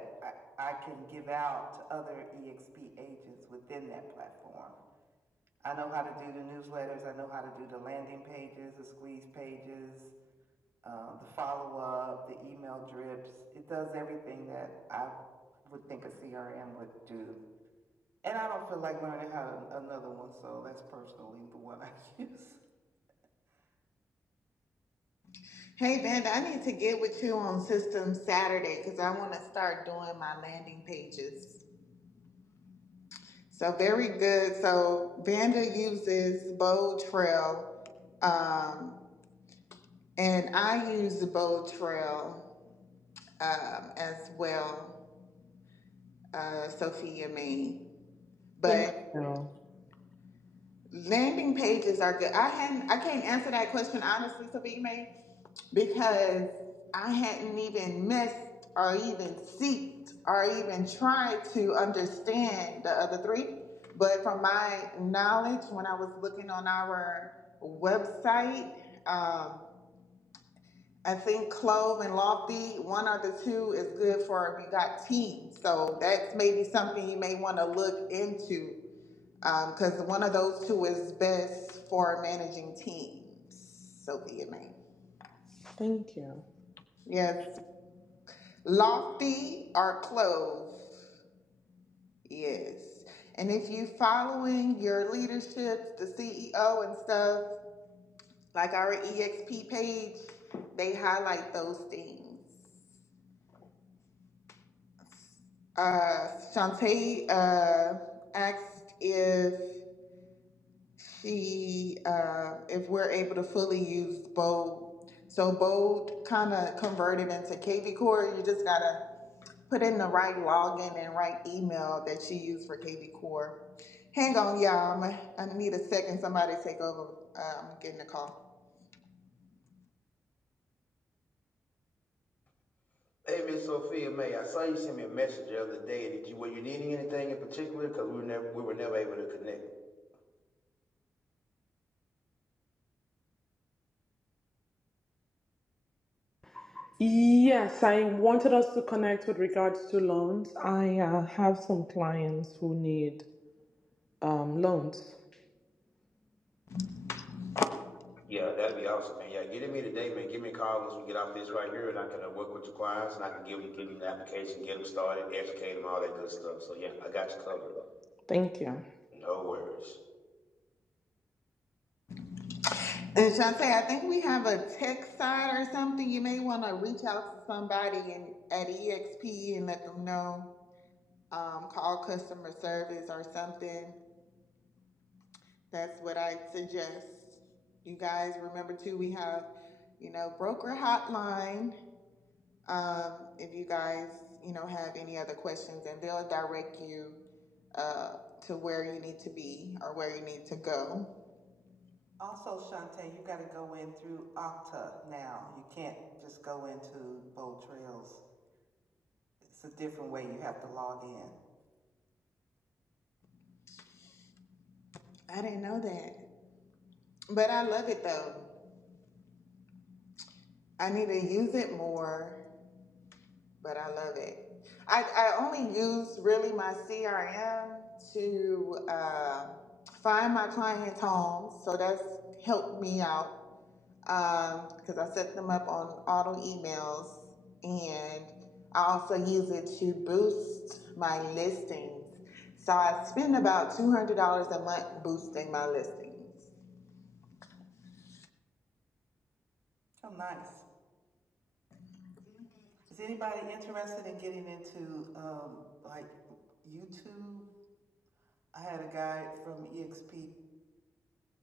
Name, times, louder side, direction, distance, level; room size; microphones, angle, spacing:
voice 1, 0.0-4.7 5.6-10.1 10.8-15.2 15.6-17.4 18.2-22.6 202.2-205.9 206.2-208.2 209.6-211.3 250.0-250.5 252.9-256.1 256.6-257.4 258.5-260.3, right 4 dB, 60° right, 2.6 m, -42 dB
voice 2, 25.3-31.3 33.1-37.6 38.2-39.0 39.7-39.8 40.2-42.4 43.4-44.9 46.3-47.8 48.6-48.9 50.9-55.1 55.6-56.6 56.9-58.4 58.8-59.9 60.2-63.5 63.9-67.3 67.6-69.6 71.0-78.7 79.4-83.2 83.5-84.7 87.1-87.4 88.3-90.6 90.9-91.1 92.3-97.5 98.5-102.4 105.8-108.1 108.3-108.7 109.0-109.6 111.0-114.8 115.3-119.0 119.4-123.5 123.8-128.3 156.7-157.7 172.1-180.5 181.3-183.9 185.7-187.0 187.9-189.4 190.0-191.7 192.7-194.1 194.4-197.1 197.7-201.1 213.7-213.8 215.3-216.1 217.3-218.4 220.8-222.4 223.6-224.4 224.7-229.5 229.9-232.1 232.4-233.4 234.1-237.1 237.6-246.3 247.6-248.2 252.1-252.2, left 5 dB, 60° left, 0.8 m, -32 dB
voice 3, 48.7-49.5 85.6-86.4 146.5-153.1 154.2-155.2 168.3-168.9, left 1 dB, 10° left, 0.3 m, -28 dB
voice 4, 133.2-139.6 158.3-167.7 169.1-170.0, left 2 dB, 35° left, 2.5 m, -36 dB
21.0 x 19.0 x 2.4 m
wide cardioid pair, 140°, 5 cm